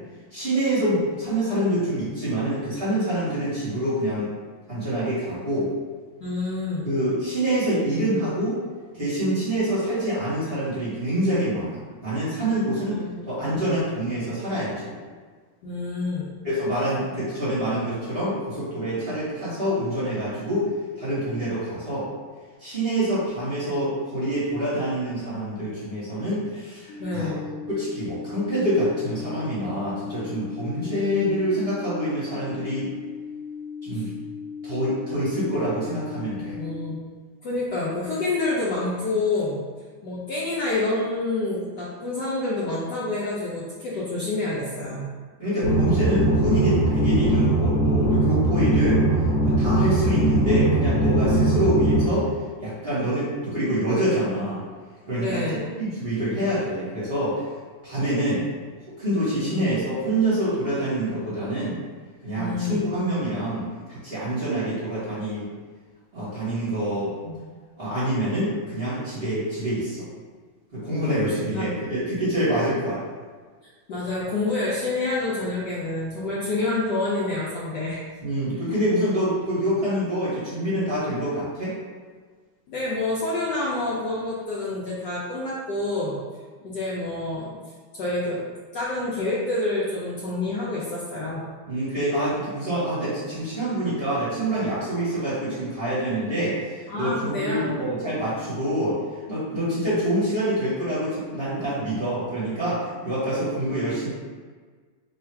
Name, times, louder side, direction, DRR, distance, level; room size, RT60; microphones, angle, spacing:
voice 1, 0.3-4.3 4.7-5.7 6.8-8.6 8.9-14.9 16.4-20.7 21.0-22.1 22.6-27.4 27.7-32.9 33.8-34.1 34.6-36.5 45.4-49.0 49.4-52.3 52.6-54.6 55.1-55.4 55.8-57.4 57.8-58.5 59.0-61.8 62.2-65.5 66.1-67.1 67.8-70.0 70.7-73.0 78.2-81.7 91.6-99.0 99.3-104.1, right 1 dB, 35° right, -11 dB, 1.1 m, -26 dB
voice 2, 6.2-6.9 12.9-13.8 15.6-16.4 27.0-27.4 30.8-31.3 33.9-34.0 36.4-37.0 37.4-39.6 40.0-45.1 55.2-55.7 59.4-59.8 62.3-62.9 67.2-67.3 70.9-71.7 73.9-78.0 82.7-86.2 86.6-87.6 87.9-88.4 88.7-91.4 96.9-97.8, left 2 dB, 70° left, -6 dB, 1.1 m, -28 dB
sound 1, 26.9-36.9, left 6 dB, 90° left, 1.5 m, -37 dB
Electronic Pounding Sound mono, 45.6-52.1, right 1 dB, 50° right, 1.1 m, -21 dB
3.3 x 2.4 x 4.4 m, 1.5 s
omnidirectional pair, 2.3 m